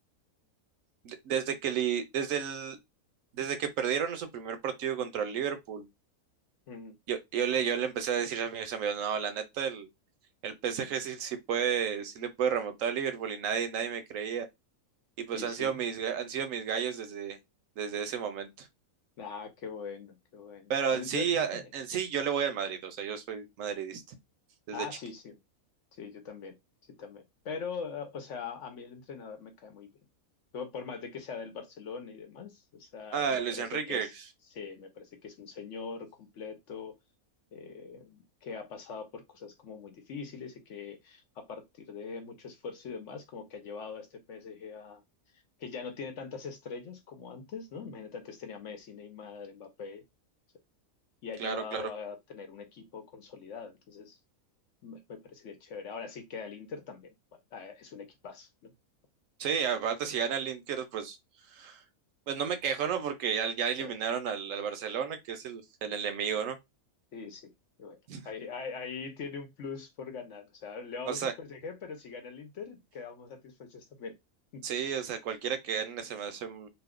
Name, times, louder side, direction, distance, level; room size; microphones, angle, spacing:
voice 1, 1.0-2.8 3.3-5.9 7.1-9.9 10.4-14.5 15.2-17.4 17.8-18.7 20.7-24.2 24.7-24.9 33.1-34.1 51.4-51.9 59.4-61.2 61.5-61.8 62.3-66.6 68.1-68.2 71.1-71.3 74.6-76.7, right 7 dB, 70° right, 0.9 m, -32 dB
voice 2, 6.7-7.0 15.3-15.7 19.2-21.7 24.7-25.4 26.0-26.5 27.0-29.9 30.5-34.1 34.5-36.9 37.5-45.0 45.6-50.0 51.2-54.2 54.8-57.1 57.5-58.7 63.8-63.9 67.1-67.5 67.8-68.0 68.2-74.2 74.5-74.7, left 5 dB, 60° left, 0.9 m, -42 dB
2.5 x 2.3 x 3.5 m
omnidirectional pair, 1.5 m